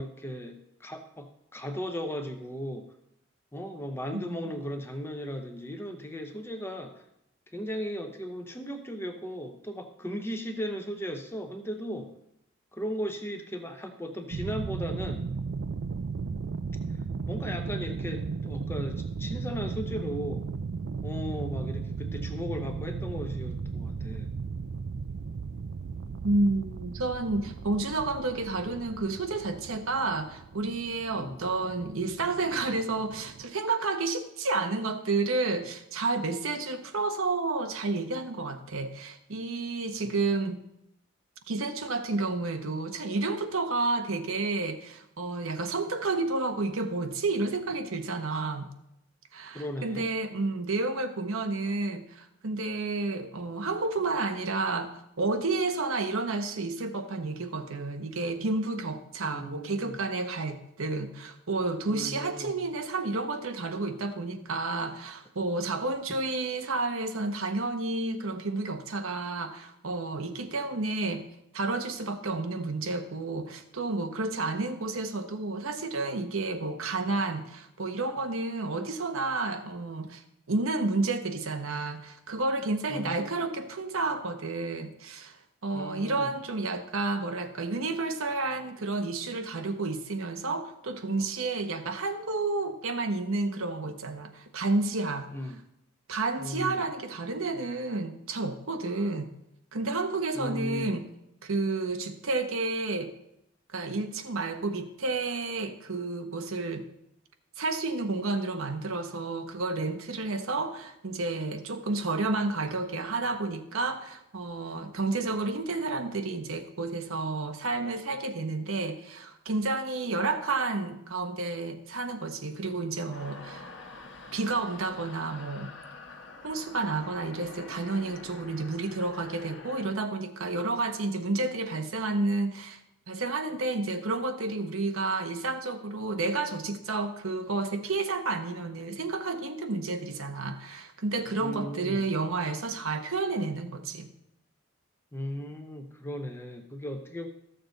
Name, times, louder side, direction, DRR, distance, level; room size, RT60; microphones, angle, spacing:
voice 1, 0.0-2.9 3.5-7.0 7.5-12.1 12.7-15.2 17.3-20.5 21.0-24.3 31.2-31.4 40.0-40.2 49.5-50.1 59.2-60.0 61.9-62.6 82.9-83.3 85.7-86.4 95.3-95.6 96.4-96.8 100.3-101.0 141.4-142.0 145.1-147.3, equal, 10° left, 5 dB, 0.7 m, -36 dB
voice 2, 4.1-4.6 26.2-40.6 41.5-48.7 49.3-71.3 71.5-80.2 80.5-85.4 85.6-95.3 96.1-99.3 99.7-101.1 101.4-103.1 103.7-106.9 107.6-123.7 124.3-125.7 126.4-132.8 133.1-144.1, right 3 dB, 80° right, 7 dB, 0.9 m, -31 dB
sound 1, 14.3-33.4, right 5 dB, 55° right, 0.4 m, -36 dB
mosters of the abyss (PS), 123.1-129.9, left 3 dB, 55° left, 1.2 m, -46 dB
13.5 x 6.7 x 3.9 m, 0.80 s
head